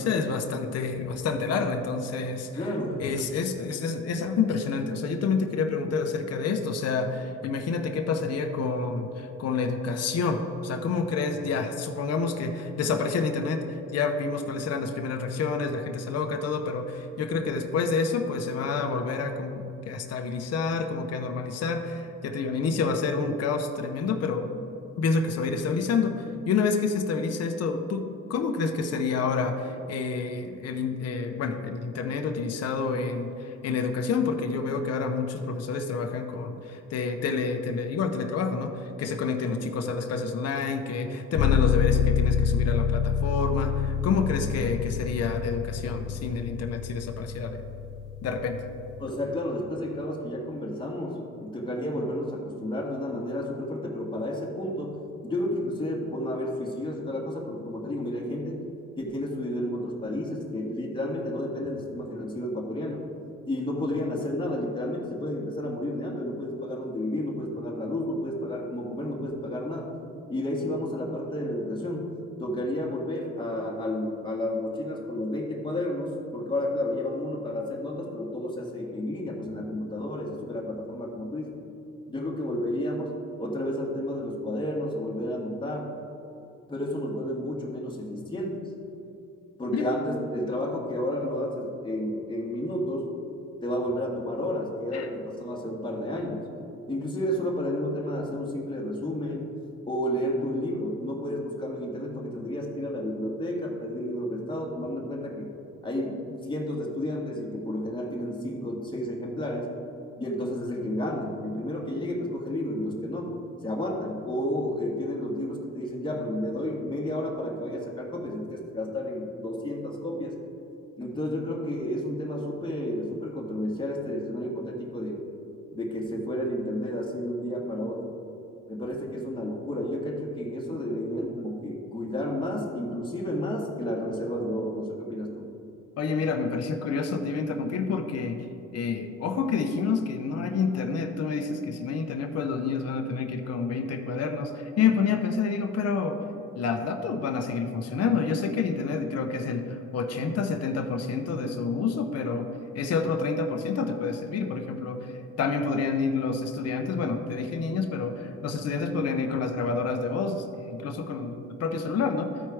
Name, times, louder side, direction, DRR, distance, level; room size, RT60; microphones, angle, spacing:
voice 1, 0.0-2.7 3.0-13.7 13.9-24.5 25.0-47.6 48.2-48.6 89.7-89.9 94.9-95.1 136.0-138.4 138.7-146.2 146.6-152.5 152.7-162.3, left 5 dB, 55° left, 5 dB, 0.8 m, -28 dB
voice 2, 2.5-3.0 39.6-39.8 49.0-58.6 59.0-63.0 63.5-69.9 70.3-72.1 72.4-81.5 82.1-85.9 86.7-88.7 89.6-93.1 93.6-96.5 96.9-99.5 99.9-105.5 105.8-109.7 110.2-113.3 113.6-120.4 121.0-125.3 125.7-128.1 128.7-135.5, left 1 dB, 15° left, -2 dB, 1.7 m, -31 dB
sound 1, 41.3-49.1, left 8 dB, 80° left, 0.5 m, -27 dB
13.0 x 4.4 x 4.8 m, 2.7 s
cardioid pair, 90°, 30 cm